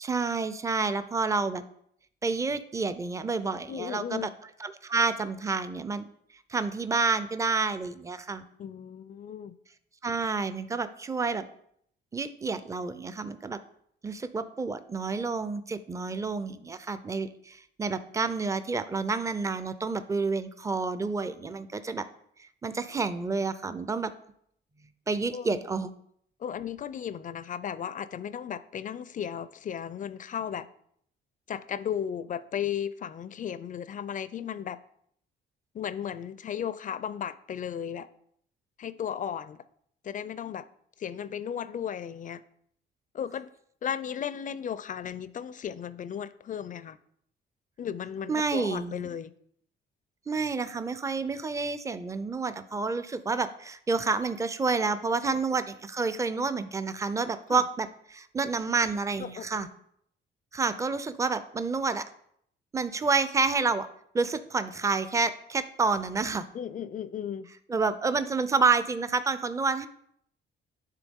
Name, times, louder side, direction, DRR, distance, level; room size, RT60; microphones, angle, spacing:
voice 1, 0.0-1.6 2.2-4.3 4.6-6.1 6.5-8.4 10.0-11.4 12.1-13.6 14.0-22.1 22.4-24.1 25.1-25.9 48.3-49.1 50.3-59.7 60.5-62.0 62.7-63.9 64.1-66.4 67.7-69.9, right 4 dB, 15° right, 12 dB, 0.4 m, -29 dB
voice 2, 3.7-4.3 8.6-9.6 25.3-25.6 26.4-30.7 31.5-34.8 35.7-38.1 38.8-39.6 40.0-40.7 41.0-42.4 43.1-43.5 43.8-47.0 47.8-49.3 55.2-55.4 57.5-57.6 59.2-59.5 66.5-67.5, left 8 dB, 40° left, 15 dB, 0.4 m, -35 dB
9.1 x 3.5 x 3.6 m, 0.68 s
cardioid pair, 90°, 20 cm